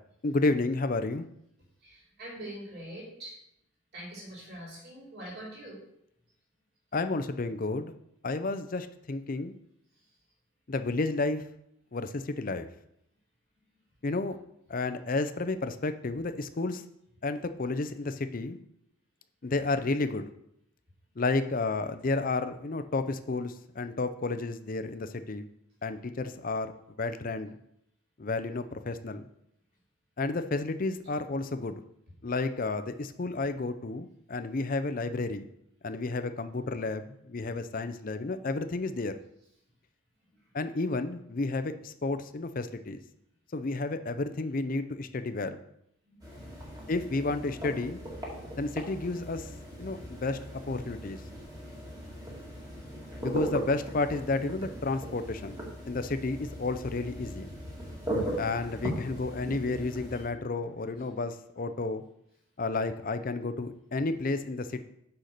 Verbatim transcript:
Good evening. How are you? I'm doing great. Thank you so much for asking. What about you? I'm also doing good. I was just thinking the village life versus city life. You know, and as from a perspective, the schools and the colleges in the city, they are really good. Like uh, there are, you know, top schools and top colleges there in the city, and teachers are well trained, well, you know, professional, and the facilities are also good. Like uh, the school I go to, and we have a library, and we have a computer lab, we have a science lab, you know, everything is there. And even we have a sports, you know, facilities. So we have a, everything we need to study well. If we want to study, then city gives us, you know, best opportunities. Because the best part is that, you know, the transportation in the city is also really easy, and we can go anywhere using the metro or, you know, bus, auto. Uh, like I can go to any place in the city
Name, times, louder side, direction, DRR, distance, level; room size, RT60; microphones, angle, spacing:
voice 1, 0.2-1.3 6.9-7.9 8.2-9.5 10.7-11.4 11.9-12.7 14.0-14.4 14.7-16.8 17.2-18.6 19.4-20.3 21.2-25.4 25.8-26.7 27.0-27.5 28.2-29.3 30.2-31.8 32.2-35.5 35.8-39.2 40.5-43.0 43.5-45.6 46.9-48.0 48.6-49.5 49.8-51.2 53.2-55.6 55.9-57.5 58.4-62.0 62.6-64.8, left 3 dB, 40° left, 10 dB, 0.5 m, -31 dB
voice 2, 1.8-3.4 3.9-5.8 46.0-46.2 46.6-46.7 61.0-61.1, right 1 dB, 50° right, -5 dB, 3.5 m, -44 dB
sound 1, 46.2-60.3, right 1 dB, 20° right, 2.0 m, -39 dB
6.5 x 5.7 x 6.5 m, 0.77 s
head